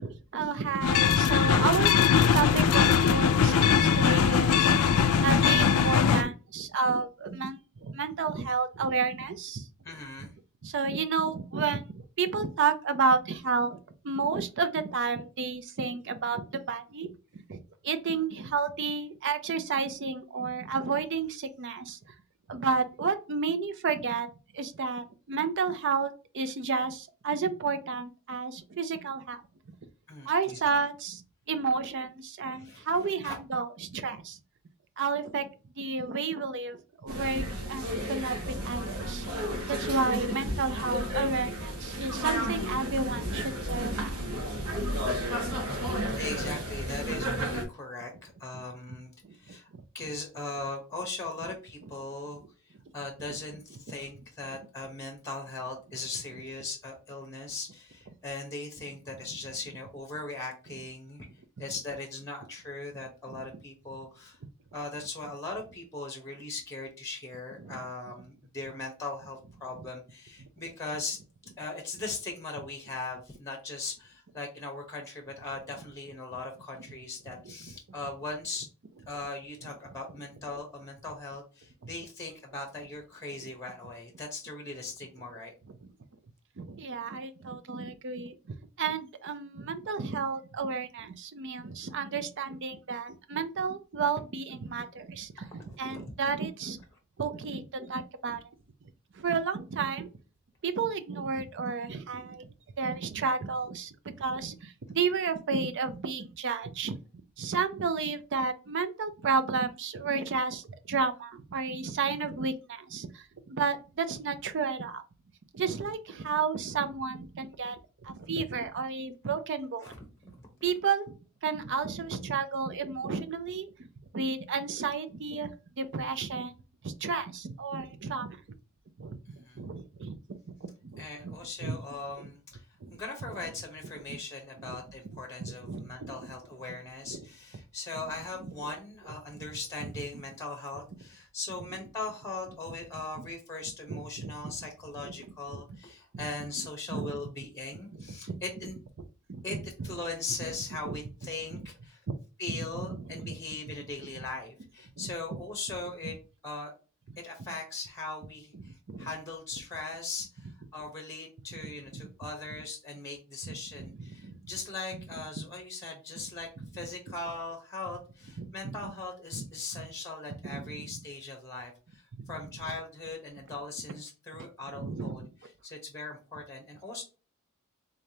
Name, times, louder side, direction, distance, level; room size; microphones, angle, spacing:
voice 1, 0.0-4.8 5.1-9.7 10.2-10.3 10.6-11.8 12.2-13.8 14.0-17.6 17.8-22.0 22.5-29.4 30.3-34.4 35.0-35.5 35.8-39.2 39.6-44.5 45.5-45.6 48.5-48.6 49.3-49.8 63.3-63.4 67.6-67.8 77.4-77.5 86.6-88.4 88.8-96.8 97.2-98.4 99.1-100.1 100.6-102.5 102.8-107.0 107.4-115.0 115.5-119.9 120.2-120.3 120.6-123.7 124.1-125.5 125.8-126.5 126.8-128.4 129.0-130.2 130.8-131.3 131.6-131.8 132.2-132.3 132.8-132.9 133.3-133.5 134.6-134.8 135.1-136.3 137.1-137.2 143.2-143.3 143.9-144.3 145.0-145.1 145.5-145.6 146.1-146.3 146.9-147.2 148.1-148.4 149.3-149.9 150.4-150.5 150.8-151.0 151.5-151.7 152.1-152.2 152.5-153.3 154.0-154.1 155.0-155.4 158.5-158.6 158.9-159.1 161.9-162.1 163.4-164.4 164.9-165.0 168.4-168.9 169.3-169.4 169.7-169.8 170.5-170.9 174.7-175.3, right 5 dB, 55° right, 0.5 m, -31 dB
sound 1, 0.8-6.2, left 7 dB, 80° left, 0.4 m, -22 dB
voice 2, 9.8-10.3 30.1-30.6 32.4-32.9 33.2-33.4 39.8-39.9 46.2-49.7 49.9-52.4 52.9-61.2 61.6-64.4 64.7-71.2 71.6-78.7 79.1-85.5 95.4-96.0 119.8-120.0 120.4-120.5 129.4-129.6 131.0-132.6 132.9-148.7 149.4-152.0 152.4-156.1 156.4-156.7 157.2-172.0 172.3-175.2 175.6-177.0, left 3 dB, 15° left, 0.9 m, -39 dB
sound 2, 37.1-47.6, equal, 90° right, 1.4 m, -32 dB
3.8 x 3.3 x 2.8 m
head